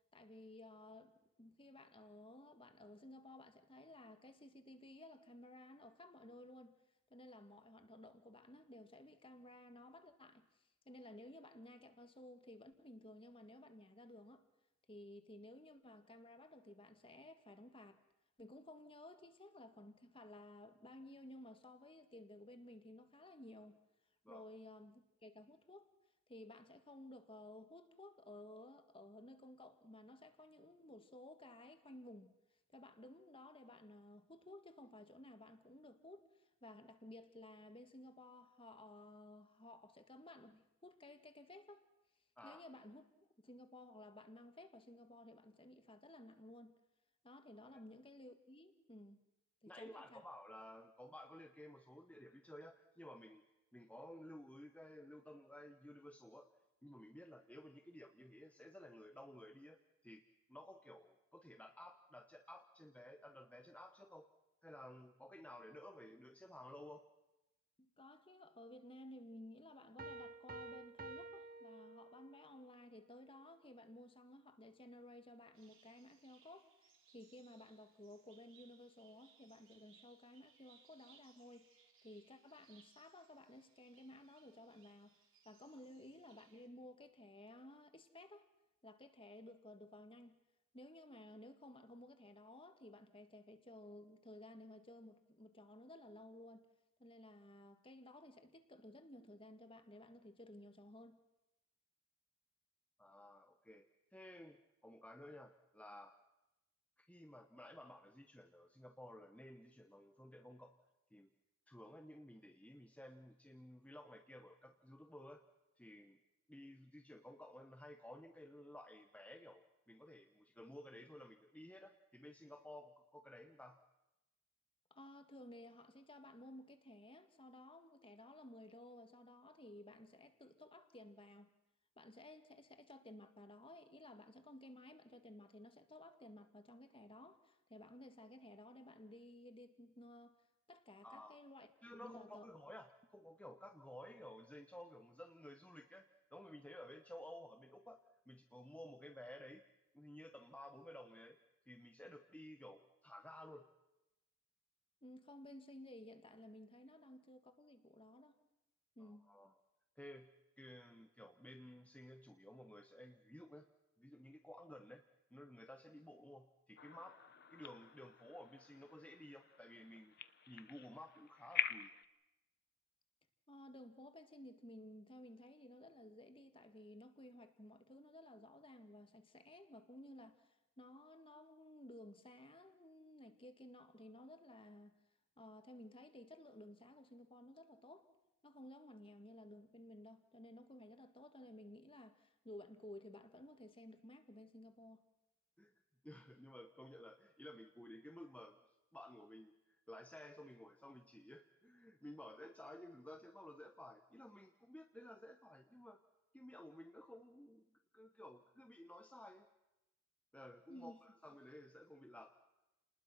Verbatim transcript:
Tại vì, ờ, khi bạn ở bạn ở Singapore bạn sẽ thấy là cái xê xê tê vê á, là camera nó ở khắp mọi nơi luôn, cho nên là mọi hoạt động của bạn á, đều sẽ bị camera nó bắt lại. Cho nên là nếu như bạn nhai kẹo cao su thì vẫn bình thường, nhưng mà nếu bạn nhả ra đường á, thì thì nếu như mà camera bắt được thì bạn sẽ phải đóng phạt. Mình cũng không nhớ chính xác là khoản phạt là bao nhiêu, nhưng mà so với tiền về của bên mình thì nó khá là nhiều. Vâng. Rồi, ờm, kể cả hút thuốc thì bạn sẽ không được ờ, hút thuốc ở ở nơi công cộng, mà nó sẽ có những một số cái khoanh vùng cho bạn đứng đó để bạn ờ, hút thuốc, chứ không phải chỗ nào bạn cũng được hút. Và đặc biệt là bên Singapore họ họ sẽ cấm bạn hút cái cái cái vape á. Nếu À, như bạn hút thuốc ở Singapore hoặc là bạn mang vape vào Singapore thì bạn sẽ bị phạt rất là nặng luôn. Đó thì đó là những cái lưu ý, ừ, để nãy tránh bị bạn có phạt. bảo là có bạn có liệt kê một số địa điểm đi chơi á, nhưng mà mình mình có lưu ý cái lưu tâm cái Universal á, nhưng mà mình biết là nếu mà những cái điểm như thế sẽ rất là người đông người đi á, thì nó có kiểu có thể đặt app đặt trên app trên vé đặt, đặt vé trên app trước không, hay là có cách nào để đỡ phải đợi xếp hàng lâu không? Có chứ, ở Việt Nam thì mình nghĩ là bạn có thể đặt qua bên Klook á, là họ bán vé online, thì tới đó khi bạn mua xong á, họ sẽ generate cho bạn một cái mã quy rờ code. Thì khi mà bạn vào cửa của bên Universal á, thì bạn chỉ cần show cái mã quy rờ code đó ra thôi. Thì các bạn staff á, các bạn ấy scan cái mã đó rồi cho bạn vào. Và có một lưu ý là bạn nên mua cái thẻ Express á, là cái thẻ được được vào nhanh. Nếu như mà nếu không bạn không mua cái thẻ đó á, thì bạn phải phải phải chờ thời gian để mà chơi một một trò nó rất là lâu luôn. Cho nên là cái đó thì sẽ tiết kiệm được rất nhiều thời gian cho bạn để bạn có thể chơi được nhiều trò hơn. À, ok. Thế còn một cái nữa nha, là khi mà nãy bạn bảo là di chuyển ở Singapore là nên di chuyển bằng phương tiện công cộng, thì thường ấy, những mình để ý mình xem trên vlog này kia của các YouTuber ấy, thì đi di chuyển công cộng ấy, hay có những cái loại vé kiểu mình có thể chỉ cần mua cái đấy thôi là mình được đi hết á, thì bên Singapore có, có cái đấy không ta? Ờ, thường thì họ sẽ cho bạn mua một cái thẻ, sau đó cái thẻ đó là mười đô, và sau đó thì bạn sẽ tự top up tiền vào. Bạn sẽ sẽ sẽ cho tiền mặt vào đó ấy. Ý là bạn sẽ có một cái máy bạn cho tiền mặt thì nó sẽ top up tiền mặt vào trong cái thẻ đó. Thì bạn có thể xài cái thẻ đó để bạn đi đi ờ, tất cả À, các cái loại chứ nó như không là có tàu. cái gói à, không có kiểu các gói kiểu dành cho kiểu dân người du lịch ấy, giống như mình thấy ở bên châu Âu hoặc ở bên Úc á, mình chỉ có mua một cái vé đấy hình như tầm ba bốn mươi đồng gì đấy, thì mình sẽ được đi kiểu thả ga luôn. Ừ, không, bên Sinh thì hiện tại là mình thấy nó đang chưa có cái dịch vụ đó đâu. Ừ. Ờ, thế ki- kiểu bên Sinh ấy, chủ yếu mọi người sẽ ví dụ nhé, ví dụ những cái quãng gần đấy nó người ta sẽ đi bộ đúng không, thì cái map cái đường đường phố ở bên Sinh nó có dễ đi không, tại vì mình nhìn Google Maps cũng khá là cùi. Ờ, đường phố bên Sinh thì mình theo mình thấy thì nó rất là dễ đi, tại vì nó quy hoạch mọi thứ nó rất là rõ ràng và sạch sẽ, và cũng như là nó nó đường xá này kia kia nọ thì nó rất là ờ, theo mình thấy thì chất lượng đường xá của Singapore nó rất là tốt, nó không giống ngoằn nghèo như là đường bên mình đâu, cho nên nó quy hoạch rất là tốt, cho nên mình nghĩ là dù bạn cùi thì bạn vẫn có thể xem được map của bên Singapore. Nhưng mà công nhận là ý là mình cùi đến cái mức mà bạn của mình lái xe xong mình ngồi sau mình chỉ ấy. Mình bảo rẽ trái nhưng thực ra trên map là rẽ phải, ý là mình cũng biết đấy là rẽ phải nhưng mà cái miệng của mình nó không cứ, kiểu cứ bị nói sai ấy. Nên là cũng mong Ừ. là sang bên đấy thì sẽ không bị lạc.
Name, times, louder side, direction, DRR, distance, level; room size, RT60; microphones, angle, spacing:
voice 1, 0.1-6.7 7.1-14.4 14.9-18.0 18.4-23.8 24.3-25.8 26.3-32.4 32.7-41.9 42.4-46.8 47.2-49.2 49.6-50.2 67.8-85.1 85.5-88.5 88.8-90.4 90.7-96.7 97.0-101.2 124.9-131.5 132.0-140.4 140.7-142.5 155.0-158.4 159.0-159.3 173.5-185.0 185.4-188.1 188.4-195.0 210.7-211.0, left 1 dB, 25° left, 8 dB, 1.7 m, -57 dB
voice 2, 42.4-42.7 49.7-53.4 53.7-56.5 56.8-59.8 60.0-60.2 60.5-64.3 64.6-67.1 103.0-103.9 104.1-106.2 107.0-110.7 111.1-111.3 111.7-115.4 115.8-116.2 116.5-123.8 141.0-141.4 141.8-149.6 149.9-151.4 151.7-153.7 159.0-159.5 160.0-160.3 160.6-163.7 164.0-165.0 165.3-167.2 167.5-171.9 195.6-195.7 196.0-198.6 198.9-206.0 206.3-207.7 207.9-209.5 210.3-212.3, left 1 dB, 5° left, 3 dB, 1.1 m, -55 dB
sound 1, 70.0-72.5, right 3 dB, 40° right, 0.9 m, -51 dB
birds processed, 75.5-86.7, right 7 dB, 60° right, 3.2 m, -70 dB
sound 2, 166.8-172.1, left 9 dB, 45° left, 0.9 m, -45 dB
29.5 x 20.0 x 6.0 m, 0.94 s
head